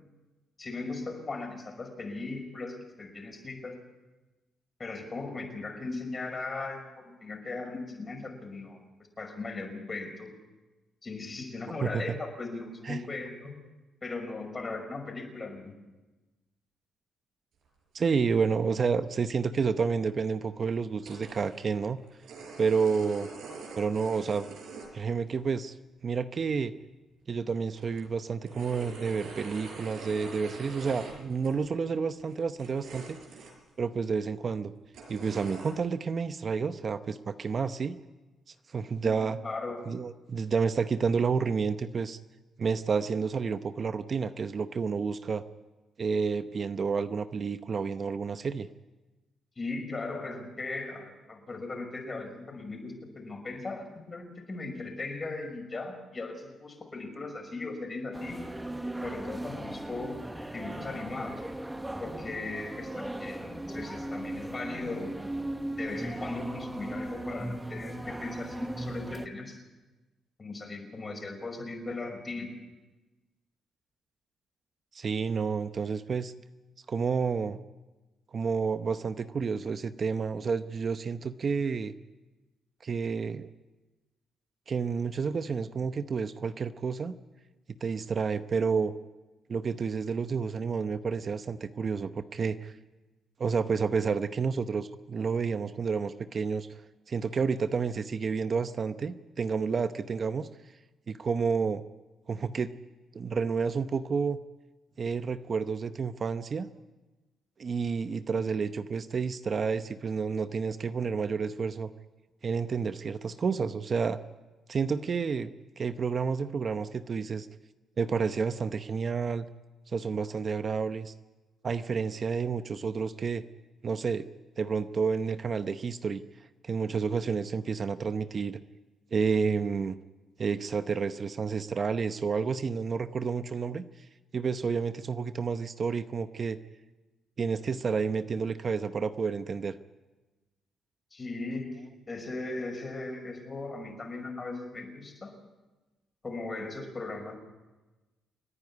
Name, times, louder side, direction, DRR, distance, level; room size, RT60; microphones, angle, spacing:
voice 1, 0.6-3.8 4.8-8.8 9.2-10.3 11.0-13.5 14.0-15.7 39.0-39.2 39.4-39.9 49.6-58.5 59.0-60.2 60.5-61.4 62.0-65.1 65.8-69.6 70.4-72.5 141.1-145.3 146.2-147.4, left 3 dB, 35° left, 4 dB, 5.8 m, -38 dB
voice 2, 11.8-12.2 12.8-13.0 17.9-22.0 22.6-23.3 23.8-24.5 24.9-25.8 26.0-26.7 27.3-33.2 33.8-34.7 35.1-38.0 38.7-39.4 39.9-42.2 42.6-45.4 46.0-48.7 74.9-76.3 76.9-77.6 78.3-81.9 82.8-83.5 84.7-87.1 87.8-88.9 89.5-92.7 93.4-96.8 97.1-100.5 101.1-101.8 102.3-102.7 103.1-104.4 105.0-106.7 107.6-111.9 112.4-114.2 114.7-117.5 118.0-119.5 119.9-121.1 121.6-123.4 123.8-124.3 124.6-126.2 126.6-128.6 129.1-130.0 130.4-133.8 134.3-136.6 137.4-139.8, right 5 dB, 45° right, 11 dB, 0.8 m, -30 dB
sound 1, 18.0-18.1 18.5-18.7 19.0-19.1 19.2-19.3 19.9-20.0 21.0-21.6 22.0-24.9 25.3-25.4 26.7-26.8 27.2-27.3 27.6-31.7 32.2-33.7 34.2-34.3 34.9-35.7, right 4 dB, 75° right, 5.9 m, -45 dB
sound 2, 58.1-69.3, right 1 dB, 10° right, 1.2 m, -37 dB
29.0 x 9.9 x 9.7 m, 1.2 s
cardioid pair, 80°, 0 cm